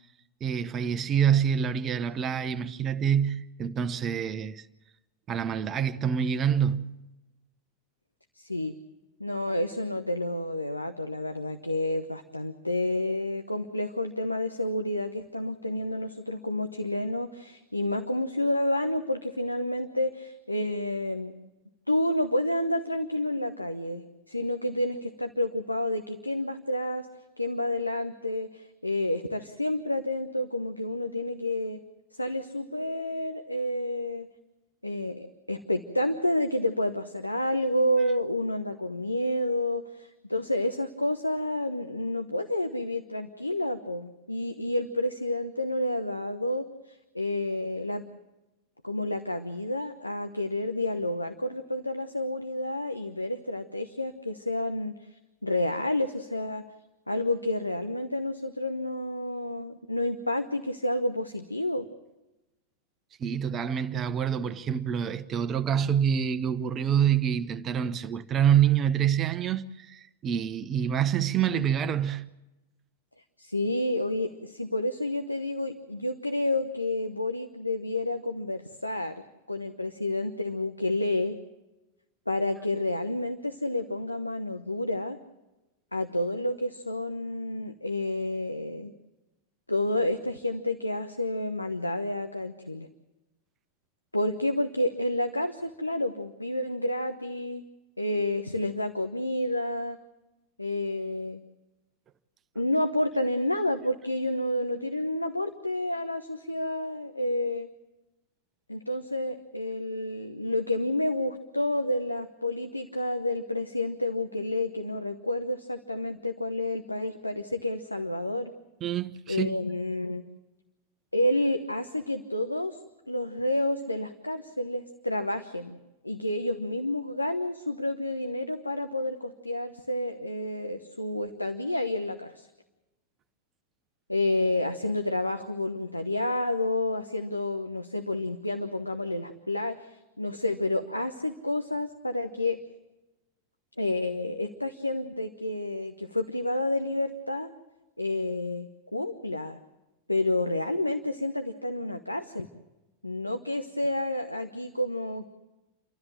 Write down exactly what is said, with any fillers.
eh, fallecida así en la orilla de la playa, imagínate. Entonces, a la maldad que estamos llegando. Sí, no, eso no te lo debato. La verdad que es bastante complejo el tema de seguridad que estamos teniendo nosotros como chilenos y más como ciudadanos, porque finalmente eh, tú no puedes andar tranquilo en la calle, sino que tienes que estar preocupado de que quién va atrás, quién va adelante, eh, estar siempre atento, como que uno tiene que, sale súper... eh, eh, expectante de que te puede pasar algo, uno anda con miedo, entonces esas cosas n- no puedes vivir tranquila, po. Y, y el presidente no le ha dado eh, la, como la cabida a querer dialogar con respecto a la seguridad y ver estrategias que sean reales, o sea, algo que realmente a nosotros no, no impacte y que sea algo positivo. Sí, totalmente de acuerdo. Por ejemplo, este otro caso que, que ocurrió de que intentaron secuestrar a un niño de trece años y, y más encima le pegaron. Sí, oye, sí, por eso yo te digo, yo creo que Boric debiera conversar con el presidente Bukele para que realmente se le ponga mano dura a todo lo que son eh, toda esta gente que hace maldades acá en Chile. ¿Por qué? Porque en la cárcel, claro, pues viven gratis, eh, se les da comida, eh, no aportan en nada porque ellos no, no tienen un aporte a la sociedad. eh, entonces, el- lo que a mí me gustó de las políticas del presidente Bukele, que no recuerdo exactamente cuál es el país, parece que El Salvador, Mm, sí. em, él hace que todos los reos de las cárceles trabajen y que ellos mismos ganen su propio dinero para poder costearse eh, su estadía ahí en la cárcel, eh, haciendo trabajo voluntariado, haciendo, no sé, pues limpiando, pongámosle las playas, no sé, pero hace cosas para que eh, esta gente que, que fue privada de libertad eh, cumpla, pero realmente sienta que está en una cárcel, no que sea aquí como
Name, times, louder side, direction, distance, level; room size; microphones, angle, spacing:
voice 1, 0.4-4.6 5.3-7.0 63.2-72.3 118.8-119.5, right 8 dB, 30° right, 0.9 m, -26 dB
voice 2, 8.3-8.7 9.2-21.3 21.9-27.1 27.4-31.8 32.1-34.3 34.8-48.0 48.8-55.1 55.4-56.6 57.1-61.8 73.4-79.2 79.5-81.4 82.3-85.2 85.9-88.9 89.7-92.9 94.1-97.6 98.0-100.0 100.6-101.4 102.5-107.7 108.7-118.5 119.3-120.2 121.1-122.8 123.1-125.8 126.0-132.5 134.1-142.6 143.8-147.5 148.0-149.6 150.1-152.5 153.0-155.3, left 1 dB, 85° left, 1.0 m, -29 dB
29.5 x 13.0 x 7.5 m
figure-of-eight pair, 90°, 0 cm